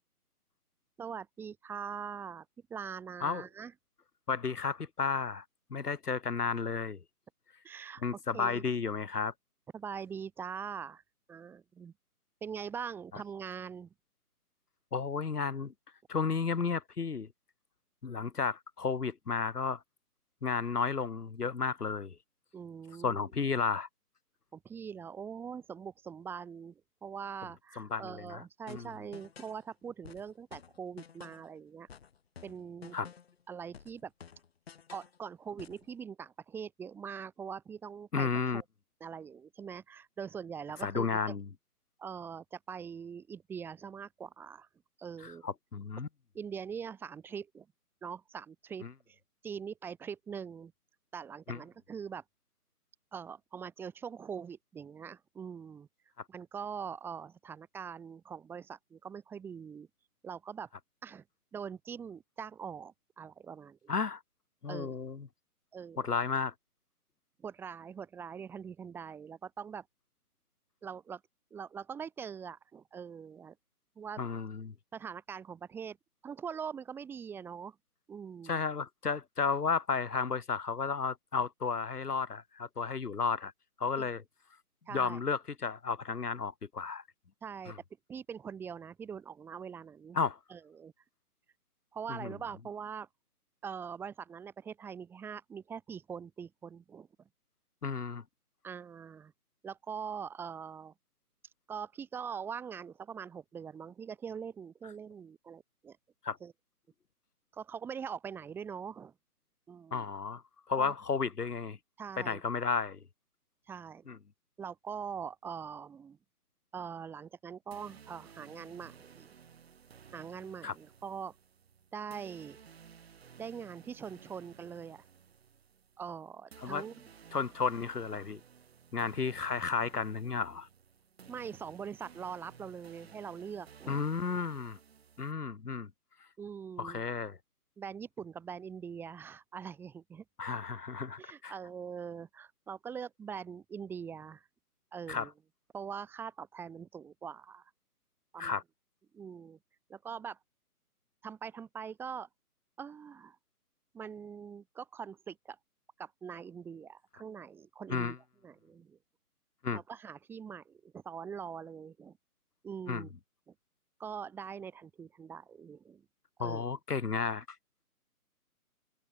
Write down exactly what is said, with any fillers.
สวัสดีค่ะพี่ปลานะเอ้าสวัสดีครับพี่ป้าไม่ได้เจอกันนานเลยยังโอเคสบายดีอยู่ไหมครับสบายดีจ้าอ่าเป็นไงบ้างครับทำงานโอ้ยงานช่วงนี้เงียบๆพี่หลังจากโควิดมาก็งานน้อยลงเยอะมากเลยอืส่วนของพี่มล่ะของพี่แล้วโอ้ยสมบุกสมบันเพราะว่าสมสมบัเออติเลยนะใช่อืมใช่เพราะว่าถ้าพูดถึงเรื่องตั้งแต่โควิดมาอะไรอย่างเงี้ยเป็นครับอะไรที่แบบก่อนก่อนโควิดนี่พี่บินต่างประเทศเยอะมากเพราะว่าพี่ต้องอืไปประชุมมอะไรอย่างนี้ใช่ไหมโดยส่วนใหญ่แล้วก็สายดูงานคือพี่จะเออจะไปอินเดียซะมากกว่าเออ ครับอืมอินเดียนี่สามทริปเนาะสามทริปอืมจีนนี่ไปทริปหนึ่งแต่หลังจากนั้นก็อืมคือแบบเอ่อพอมาเจอช่วงโควิดอย่างเงี้ยอืมครับมันก็เอ่อสถานการณ์ของบริษัทมันก็ไม่ค่อยดีเราก็แบบครับอ่ะโดนจิ้มจ้างออกอะไรประมาณนี้อ่ะโอ้เออเอโหดร้ายอ มากโหดร้ายโหดร้ายเนี่ยทันทีทันใดแล้วก็ต้องแบบเราเราเราเราต้องได้เจออ่ะเออเพราะว่าอืม สถานการณ์ของประเทศทั้งทั่วโลกมันก็ไม่ดีอะเนาะอืมใช่ครับจะจะว่าไปทางบริษัทเขาก็ต้องเอาเอาตัวให้รอดอ่ะเอาตัวให้อยู่รอดอ่ะเขาก็เลยใช่ยอมเลือกที่จะเอาพนักงานออกดีกว่าอะไรอย่างเงี้ยใช่อืมแต่พี่พี่เป็นคนเดียวนะที่โดนออกนะเวลานั้นอ้าวเออเพราะว่าอะไรอืมรู้ป่ะเพราะว่าเอ่อบริษัทนั้นในประเทศไทยมีแค่ห้ามีแค่สี่คนสี่คนอืมอ่าแล้วก็เอ่อก็พี่ก็ว่างงานอยู่สักประมาณหกเดือนบางพี่ก็เที่ยวเล่นเที่ยวเล่นอะไรอย่างเงี้ยเออครับก็เขาก็ไม่ได้ให้ออกไปไหนด้วยเนาะอืมอ๋อเพราะว่าโควิดด้วยไงใช่ ไปไหนก็ไม่ได้ใช่อืมเราก็เอ่อเอ่อหลังจากนั้นก็เอ่อหางานใหม่หางานใหม่ครับก็ได้ได้งานที่ชนชนกันเลยอ่ะเอ่อทั้งคำว่าชนชนนี่คืออะไรพี่งานที่คล้ายๆกันนั่นเงี้ยเหรอไม่สองบริษัทรอรับเราเลยให้เราเลือกอืมอืมอืมอืโอเค มแบรนด์ญี่ปุ่นกับแบรนด์อินเดียอะไรอย่างเงี้ย เออเราก็เลือกแบรนด์อินเดียเออครับเพราะว่าค่าตอบแทนมันสูงกว่าประมาณครับอืมแล้วก็แบบทำไปทำไปก็เออมันก็คอนฟ lict กับกับนายอินเดียข้างในคนอินอืมเดียข้างในอืมเราก็หาที่ใหม่ซ้อนรอเลยอืมอืมก็ได้ในทันทีทันใดเอโอ้อ เก่งอ่ะ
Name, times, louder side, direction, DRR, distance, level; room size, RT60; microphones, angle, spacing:
voice 1, 1.0-3.7 7.6-8.0 8.3-8.6 9.7-11.0 11.3-11.9 12.4-13.9 22.5-23.3 24.5-31.9 32.4-33.0 33.5-34.1 34.9-38.6 39.0-41.2 42.0-44.7 45.0-45.5 46.3-47.7 48.0-50.7 51.1-52.2 53.1-55.9 56.3-59.9 60.2-60.7 61.0-61.2 61.5-63.9 64.7-65.0 65.7-66.2 67.4-69.9 70.8-71.2 71.5-73.6 74.0-74.2 74.9-76.0 76.2-77.8 78.1-78.6 84.0-84.1 84.9-85.2 87.4-87.7 88.1-90.2 90.5-90.9 91.9-93.1 93.6-97.1 98.6-99.3 99.6-100.9 101.7-106.0 106.4-106.5 107.5-109.1 109.7-110.1 110.8-110.9 112.0-112.4 113.7-114.1 114.6-116.2 116.7-119.3 120.1-121.3 121.9-122.6 123.4-125.0 126.0-127.1 131.3-134.0 136.4-137.0 137.8-140.2 141.2-144.5 144.9-145.3 145.7-147.7 148.3-148.6 149.1-149.6 149.9-150.4 151.2-152.3 152.8-153.4 153.9-155.6 156.0-158.2 158.4-159.0 159.7-162.2 162.6-163.1 163.5-163.6 164.0-166.0 166.4-166.6, right 7 dB, 5° right, 2.7 m, -43 dB
voice 2, 4.3-5.4 5.7-7.0 8.0-9.3 14.9-15.7 16.1-17.3 18.0-19.8 20.4-22.2 23.0-23.9 27.8-28.9 32.9-33.1 38.1-38.6 40.8-41.4 45.2-46.1 48.8-48.9 51.5-51.6 63.9-64.2 64.6-65.3 66.0-66.5 74.2-74.7 78.4-83.5 83.8-84.2 84.9-87.0 87.7-87.8 90.1-90.4 92.1-92.3 97.8-98.2 106.2-106.4 109.9-110.4 110.7-111.8 112.2-113.0 114.1-114.2 120.6-120.7 126.6-126.8 127.3-128.4 128.9-130.7 133.9-134.8 135.2-135.9 136.8-137.4 140.4-141.5 145.1-145.3 148.4-148.6 157.9-158.2 159.6-159.8 162.9-163.0 166.4-167.6, left 5 dB, 90° left, 1.3 m, -33 dB
sound 1, 28.7-29.6 30.0-31.5 31.9-33.4 33.7-35.2 35.6-35.9, left 7 dB, 40° left, 4.6 m, -52 dB
sound 2, 117.7-135.3, right 7 dB, 40° right, 6.7 m, -56 dB
open air
figure-of-eight pair, 160°, 45 cm